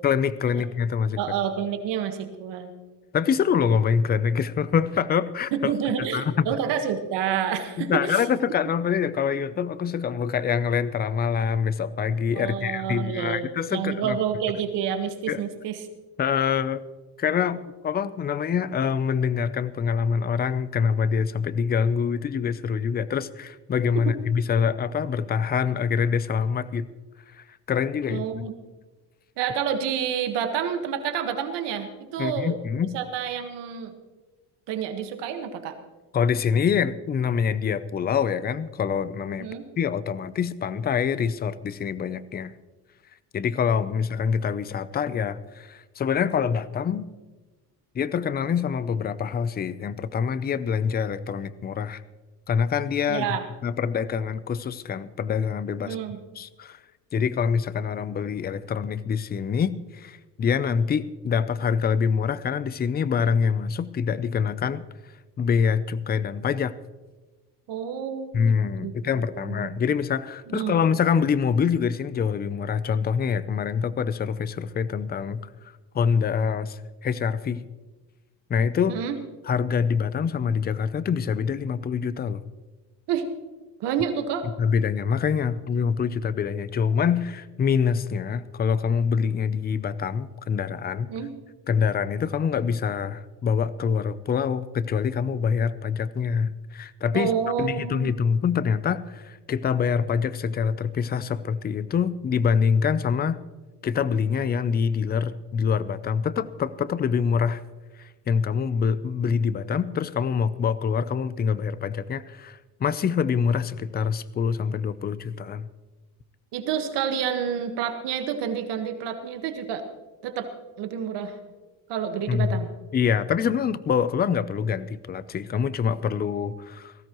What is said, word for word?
Klinik-klinik gitu masih Oh, kuat. oh, kliniknya masih kuat. Tapi seru loh ngomongin klinik gitu. Oh, kakak suka. Nah, karena aku suka nonton itu. Kalau YouTube aku suka buka yang Lentera Malam, Besok Pagi, R J Oh, lima iya. Itu Yang suka horor nonton. kayak gitu ya, mistis-mistis. Eh, karena apa namanya eh, mendengarkan pengalaman orang kenapa dia sampai diganggu itu juga seru juga. Terus bagaimana dia bisa apa bertahan akhirnya dia selamat gitu. Keren juga itu. Oh. Ya, kalau di Batam, tempat kakak Batam kan ya, itu Mhm, mhm. wisata yang banyak disukain apa kak? Kalau di sini ya, namanya dia pulau ya kan. Kalau namanya pulau Hmm? ya otomatis pantai, resort di sini banyaknya. Jadi kalau misalkan kita wisata ya sebenarnya kalau Batam dia terkenalnya sama beberapa hal sih. Yang pertama dia belanja elektronik murah. Karena kan dia Ya. zona perdagangan khusus kan, perdagangan bebas Hmm. khusus. Jadi kalau misalkan orang beli elektronik di sini, dia nanti dapat harga lebih murah karena di sini barang yang masuk tidak dikenakan bea cukai dan pajak. Oh, Hmm, itu yang pertama. gitu. Jadi misal, terus kalau Hmm. misalkan beli mobil juga di sini jauh lebih murah. Contohnya ya kemarin tuh aku ada survei-survei tentang Honda H R V. Nah itu Hmm. harga di Batam sama di Jakarta tuh bisa beda lima puluh juta loh. Wih, banyak tuh kak. Nah, bedanya makanya lima puluh juta bedanya. Cuman minusnya kalau kamu belinya di Batam kendaraan, Hmm. kendaraan itu kamu nggak bisa bawa keluar pulau kecuali kamu bayar pajaknya. Tapi setelah Oh, dihitung-hitung pun ternyata kita bayar pajak secara terpisah seperti itu dibandingkan sama kita belinya yang di dealer di luar Batam tetap tetap, tetap lebih murah yang kamu be- beli di Batam terus kamu mau bawa keluar kamu tinggal bayar pajaknya masih lebih murah sekitar sepuluh sampai dua puluh jutaan. itu sekalian platnya itu ganti-ganti platnya itu juga tetap lebih murah kalau beli di Hmm. Batam. Iya, tapi sebenarnya untuk bawa keluar nggak perlu ganti plat sih. Kamu cuma perlu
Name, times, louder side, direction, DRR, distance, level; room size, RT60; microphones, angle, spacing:
voice 1, 0.0-1.2 3.1-5.7 6.1-6.5 7.8-14.2 15.3-15.4 16.2-16.8 17.2-26.9 27.4-28.5 32.2-32.9 36.1-39.5 39.8-42.5 43.3-47.1 47.9-52.0 52.5-53.3 53.6-56.0 56.4-56.8 57.1-64.8 65.4-66.7 68.3-75.4 75.9-77.6 78.5-79.0 79.5-82.4 84.6-91.1 91.7-97.3 97.6-103.4 103.8-107.6 108.0-115.7 122.3-122.6 122.9-126.9, left 6 dB, 25° left, 15 dB, 0.5 m, -25 dB
voice 2, 1.2-2.7 5.6-8.2 12.3-15.9 24.0-24.1 28.1-28.5 29.4-33.9 34.7-35.8 39.4-39.6 53.1-53.5 55.9-56.2 67.7-68.9 69.3-69.8 70.5-70.8 78.9-79.1 83.1-83.3 83.8-84.5 91.1-91.3 97.1-98.1 116.5-119.8 120.2-120.5 120.8-121.4 121.9-122.7, right 8 dB, 70° right, 7 dB, 1.6 m, -29 dB
18.5 x 15.5 x 3.0 m, 1.2 s
cardioid pair, 125°, 43 cm